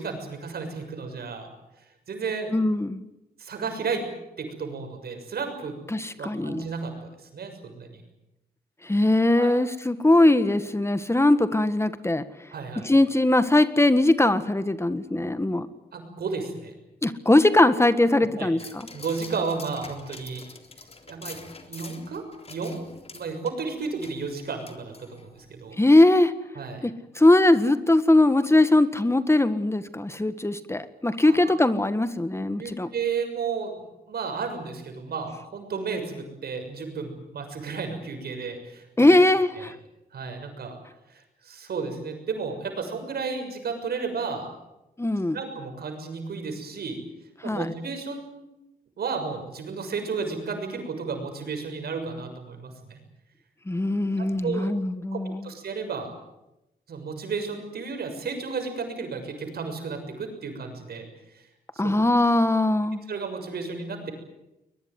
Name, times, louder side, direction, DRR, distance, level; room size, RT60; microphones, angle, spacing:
voice 1, 0.0-1.5 1.8-2.5 3.4-4.0 4.4-5.7 6.1-8.0 9.4-9.5 12.5-12.9 15.9-16.7 18.4-18.5 18.9-20.4 21.1-21.4 21.7-25.8 26.5-26.8 31.2-31.6 32.6-33.8 34.1-39.2 39.6-39.7 40.1-40.8 41.1-44.5 45.3-47.0 47.4-48.4 49.0-53.0 54.2-54.7 55.1-56.1 56.9-61.1 61.3-61.4 61.7-61.9 63.1-64.1, right 5 dB, 75° right, 5 dB, 6.6 m, -33 dB
voice 2, 2.5-3.0 5.9-6.6 8.8-12.2 12.8-15.7 17.0-18.6 25.8-26.3 26.8-32.9 39.0-39.8 45.0-45.4 47.4-47.7 53.7-55.5 61.8-63.0, left 2 dB, 15° left, 12 dB, 1.7 m, -20 dB
sound 1, 18.6-25.5 25.8-25.9, left 3 dB, 40° left, 3.7 m, -45 dB
21.5 x 21.5 x 9.6 m, 0.93 s
cardioid pair, 65°, 16 cm